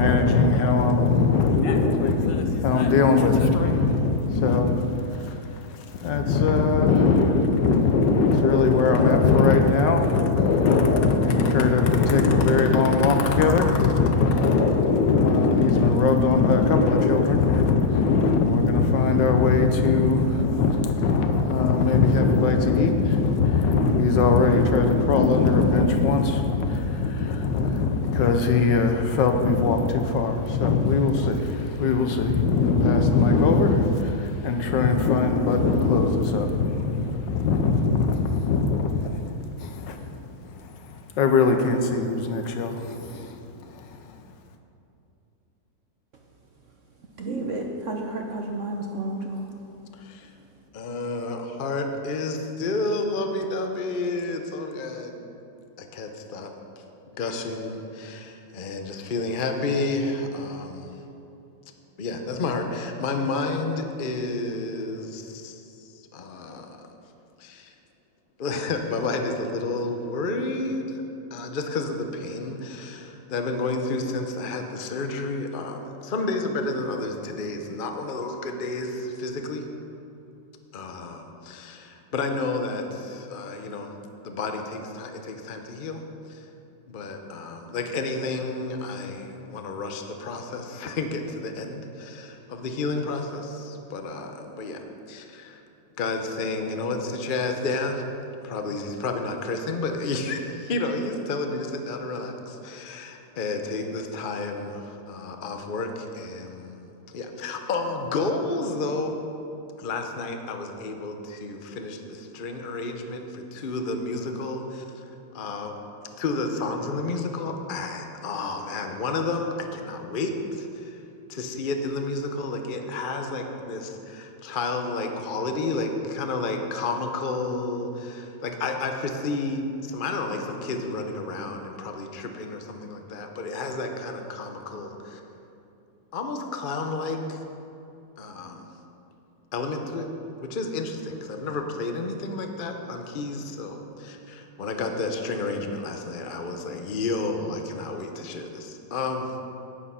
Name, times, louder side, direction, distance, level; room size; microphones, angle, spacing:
voice 1, 0.0-40.2 40.5-43.4 43.7-44.1, left 4 dB, 80° left, 1.4 m, -21 dB
voice 2, 47.2-49.5, right 2 dB, 55° right, 0.9 m, -31 dB
voice 3, 49.9-50.3 50.7-55.2 55.8-56.8 57.1-61.0 62.0-66.8 67.4-67.7 68.4-71.0 71.3-79.6 80.7-83.9 84.2-86.5 86.9-95.6 96.0-98.0 98.4-109.2 109.8-115.0 115.3-115.7 116.2-121.0 121.3-135.2 136.1-137.4 138.2-138.7 139.5-140.1 140.4-149.3, left 3 dB, 45° left, 0.6 m, -31 dB
9.8 x 8.7 x 5.6 m
omnidirectional pair, 2.0 m